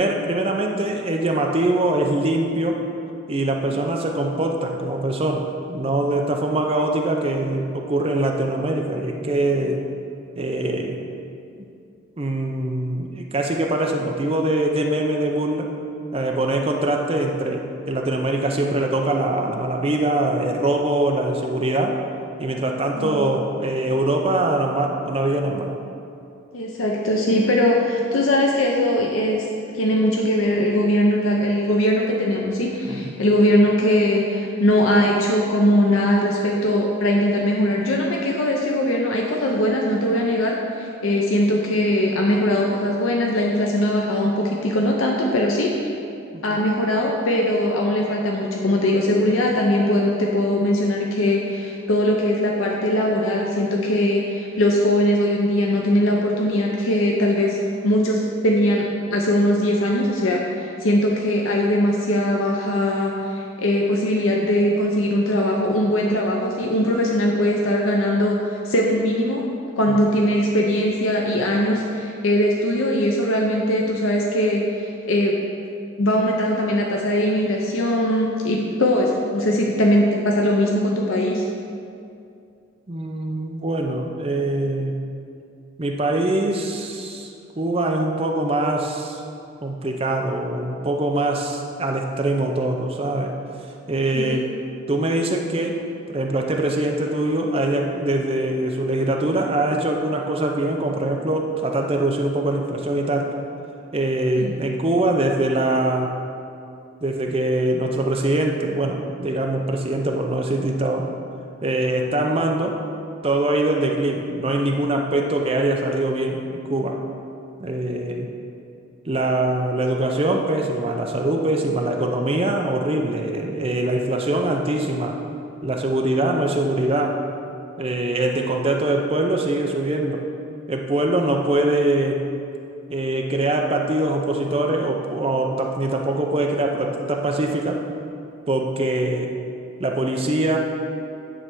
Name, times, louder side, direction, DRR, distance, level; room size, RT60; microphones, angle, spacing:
voice 1, 0.0-2.8 3.3-9.8 10.4-11.0 12.2-15.7 16.1-22.0 22.4-25.7 32.8-33.1 46.3-46.6 69.9-70.0 82.9-85.0 85.8-89.2 89.6-93.3 93.9-94.5 94.9-95.8 96.1-103.3 103.9-106.1 107.0-111.1 111.6-112.8 113.2-117.0 117.6-118.3 119.1-125.2 125.6-127.2 127.8-130.2 130.7-132.2 132.9-137.8 138.5-139.3 139.8-140.6, right 1 dB, 30° right, 2 dB, 0.5 m, -23 dB
voice 2, 26.5-29.5 29.7-45.9 46.4-57.6 57.8-69.4 69.8-75.4 76.0-81.4 94.1-94.4 104.4-104.5, left 1 dB, 85° left, -1 dB, 0.7 m, -20 dB
10.0 x 3.4 x 6.1 m, 2.5 s
head